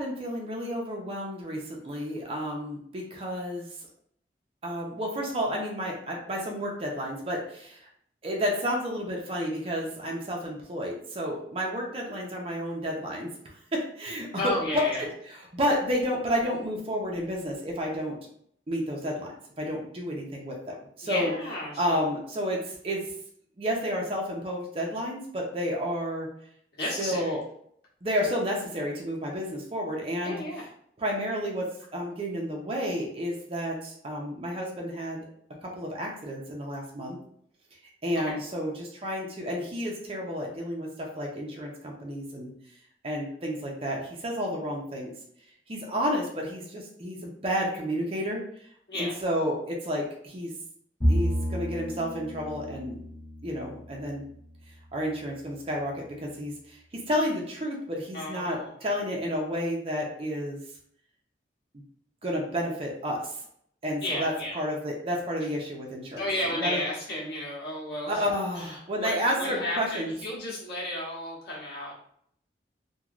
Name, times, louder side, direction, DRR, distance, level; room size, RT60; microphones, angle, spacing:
voice 1, 0.0-3.7 4.6-7.9 8.2-13.3 13.7-15.1 15.5-18.2 18.7-19.3 19.6-21.3 21.8-23.0 23.6-26.3 27.0-27.4 28.0-30.4 31.0-35.3 35.6-37.2 38.0-42.5 43.0-45.1 45.7-48.4 48.9-50.5 51.1-53.0 53.4-54.3 54.9-56.8 57.1-60.6 61.7-61.8 62.2-63.3 63.8-66.3 66.6-66.8 68.1-70.1, equal, 30° right, -1 dB, 0.5 m, -31 dB
voice 2, 14.4-15.0 21.0-22.0 26.8-27.3 30.2-30.6 38.2-38.4 48.9-49.1 58.1-58.9 64.0-64.6 66.2-68.2 68.6-71.9, left 1 dB, 65° left, -5 dB, 1.0 m, -33 dB
Bowed string instrument, 51.0-54.5, equal, 20° left, 0.9 m, -30 dB
3.0 x 2.2 x 2.4 m, 0.66 s
head